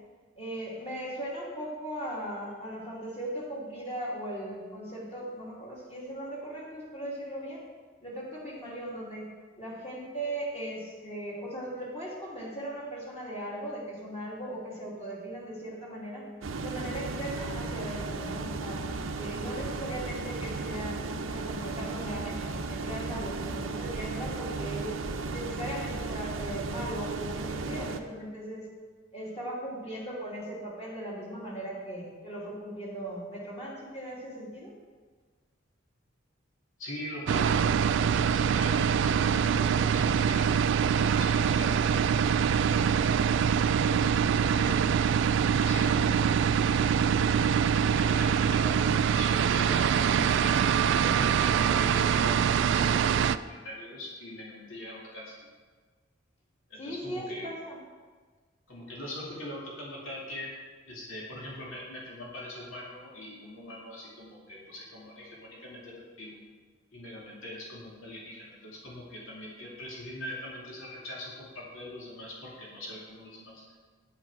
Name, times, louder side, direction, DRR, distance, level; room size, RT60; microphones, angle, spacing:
voice 1, 0.4-7.6 8.0-9.3 9.6-16.3 16.6-18.8 19.2-21.0 21.3-24.9 25.3-28.7 29.1-34.7 56.8-57.8, right 1 dB, 30° left, -5 dB, 2.7 m, -38 dB
sound 1, 16.4-28.0, right 3 dB, 85° right, 0.7 m, -35 dB
voice 2, 36.8-42.2 42.5-44.9 45.2-46.3 47.7-55.5 56.7-57.5 58.7-60.6 60.9-66.4 66.9-73.6, left 1 dB, 85° left, -4 dB, 2.5 m, -42 dB
sound 2, 37.3-53.4, right 7 dB, 65° right, 0.3 m, -24 dB
9.0 x 8.8 x 4.8 m, 1.5 s
head